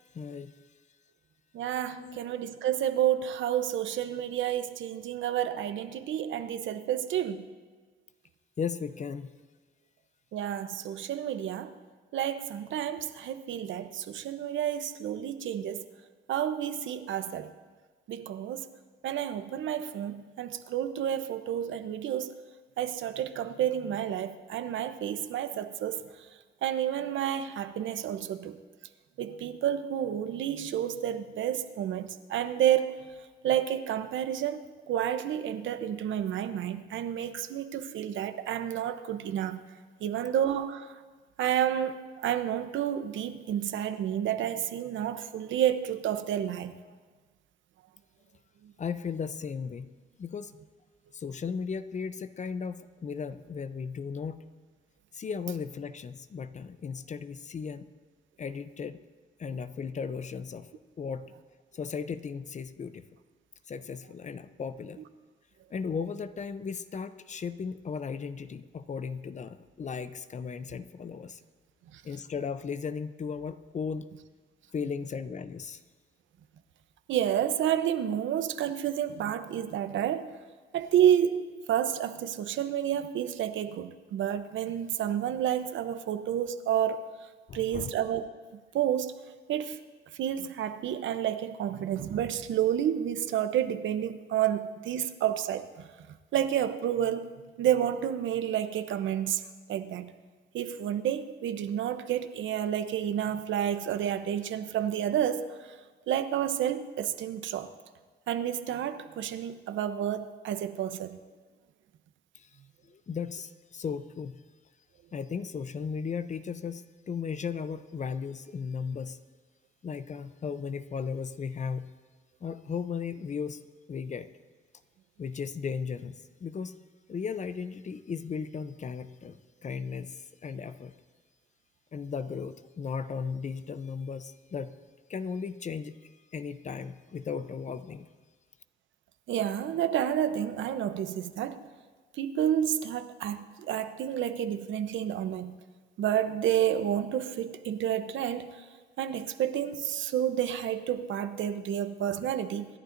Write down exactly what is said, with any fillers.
Hi. Yeah, can we discuss about how social media is changing our identity and the self-esteem? Yes, we can. Yeah, social media. Like sometimes I feel that social media is slowly changes how we see ourselves. Because when I open my phone and scroll through a photos and videos, I started comparing my life and my face, my success, and even my happiness also too. With people who only shows their best moments and their like a comparison quietly enter into my, my mind and makes me to feel that I'm not good enough even though I am I'm not too deep inside me that I see not fully a truth of their life. I feel the same way because social media creates a kind of mirror where we do not see our reflections, but uh, instead we see an edited and uh, filtered versions of what society thinks is beautiful, successful, and uh, popular. And over the time, we start shaping our identity according to the likes, comments, and followers instead of listening to our own feelings and values. Yes, and the most confusing part is that I, at the first of the social media feels like a good, but when someone likes our photos or praised our post, it f- feels happy and like a confidence. But slowly we started depending on this outside, like a approval. They want to make like a comments like that. If one day we did not get uh, like a enough likes or the attention from the others, like our self esteem dropped, and we start questioning our worth as a person. That's so true. I think social media teaches us to measure our values in numbers, like uh, how many followers we have or how many views we get, which is dangerous because real identity is built on character, kindness, and effort, and the growth, not on digital numbers that can only change any time without a warning. Yeah, that another thing I notice is that people start act, acting like a differently in online, but they want to fit into a trend and expecting so they hide to part their real personality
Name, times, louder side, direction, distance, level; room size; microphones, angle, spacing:
voice 1, 0.1-0.5 2.0-2.2 8.6-9.3 48.8-49.9 50.2-50.5 51.1-54.4 55.1-57.9 58.4-59.0 59.4-60.7 61.0-61.3 61.7-63.0 63.7-65.0 65.7-71.4 72.0-74.1 74.7-75.8 87.5-87.9 112.4-112.5 113.1-114.4 115.1-119.2 119.8-121.9 122.4-123.6 123.9-124.3 125.2-126.7 127.1-129.4 129.6-130.9 131.9-134.8 135.1-136.0 136.3-138.1, left 6 dB, 35° left, 0.6 m, -36 dB
voice 2, 1.5-7.4 10.3-11.7 12.1-15.8 16.3-17.5 18.1-18.7 19.0-22.3 22.8-26.3 26.6-28.6 29.2-32.9 33.4-39.6 40.0-40.9 41.4-46.7 71.9-72.0 77.1-80.3 80.7-87.0 87.5-88.3 88.7-89.2 89.5-89.8 90.1-95.9 96.3-99.4 99.7-100.1 100.5-105.8 106.1-107.7 108.3-111.2 139.3-141.7 142.2-145.5 146.0-148.6 149.0-152.7, right 10 dB, 75° right, 0.8 m, -30 dB
25.5 x 11.0 x 2.6 m
cardioid pair, 90°, 20 cm